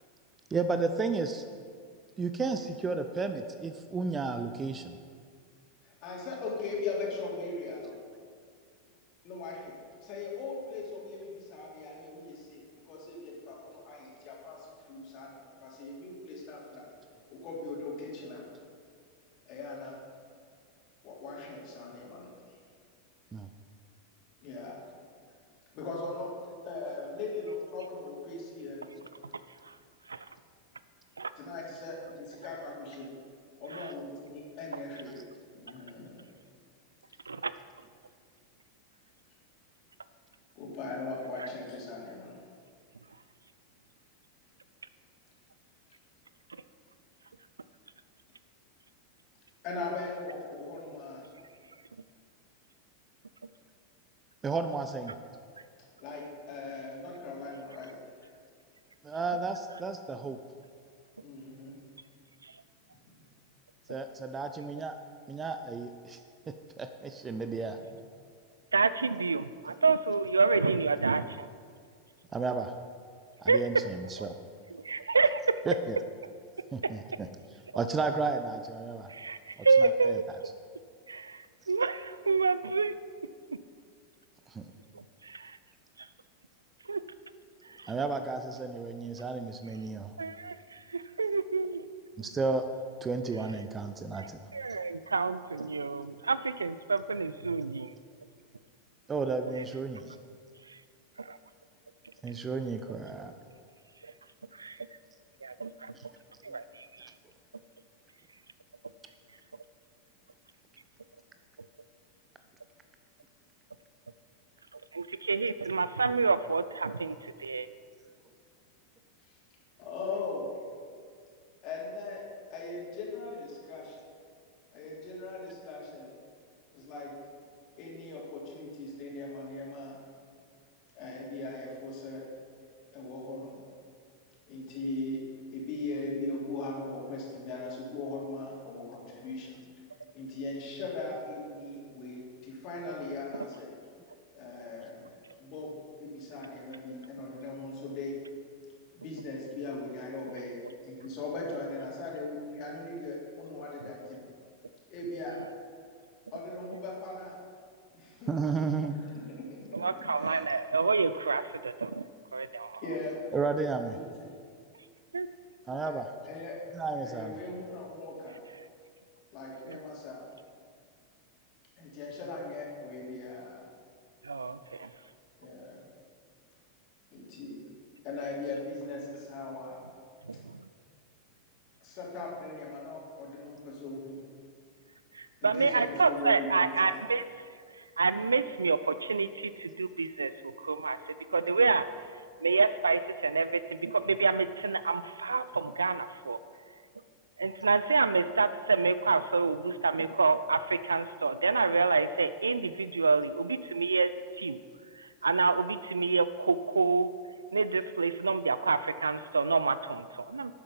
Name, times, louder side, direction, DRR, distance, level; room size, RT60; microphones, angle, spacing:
voice 1, 0.5-1.4 2.2-5.0 23.3-23.5 54.4-55.1 59.0-60.4 63.9-64.9 65.3-66.2 66.8-67.8 72.3-72.7 73.4-74.4 75.7-76.0 76.7-79.1 79.6-80.2 84.5-84.7 87.9-90.1 92.2-92.6 93.0-94.4 99.1-100.2 102.2-103.3 105.9-106.0 158.3-159.0 163.3-164.0 165.7-166.1 166.7-167.3, right 4 dB, 20° right, 8 dB, 0.6 m, -33 dB
voice 2, 5.8-7.9 9.2-9.7 10.0-16.8 17.3-18.4 19.4-19.9 21.0-22.3 24.4-24.8 25.7-26.3 26.6-29.1 31.3-33.1 33.6-35.2 35.5-36.4 40.5-42.4 49.6-51.2 56.0-57.9 61.2-61.8 67.8-67.9 94.0-94.1 119.8-120.5 121.6-122.2 122.5-123.9 124.7-126.1 126.7-127.1 127.8-130.0 130.9-132.2 132.9-133.6 134.5-135.2 135.5-139.6 140.1-143.7 144.3-145.1 145.4-148.1 148.9-154.3 154.9-155.4 156.3-157.4 157.9-158.3 159.1-159.6 160.2-160.4 162.8-163.3 163.9-164.3 165.8-165.9 166.2-166.6 167.0-168.3 169.3-170.3 171.8-173.7 175.4-175.8 177.1-177.6 178.0-179.8 181.8-184.2 185.4-187.0, left 3 dB, 40° left, -3 dB, 3.5 m, -39 dB
voice 3, 68.7-71.5 73.5-73.6 74.2-74.3 74.8-75.4 79.1-80.5 81.1-82.9 85.2-85.5 86.9-87.0 90.2-90.6 90.9-91.8 94.5-97.9 101.3-101.4 104.6-104.8 105.4-105.9 106.4-106.6 107.0-107.1 114.9-117.7 159.7-162.0 162.3-162.8 165.1-165.3 169.7-169.8 174.2-174.9 180.3-180.5 185.1-187.3 188.0-190.3 190.6-191.8 192.4-196.4 197.4-204.1 204.4-204.6 205.0-207.1 207.5-210.5, right 4 dB, 75° right, 16 dB, 0.3 m, -28 dB
12.0 x 9.4 x 5.3 m, 2.1 s
figure-of-eight pair, 90°, 0 cm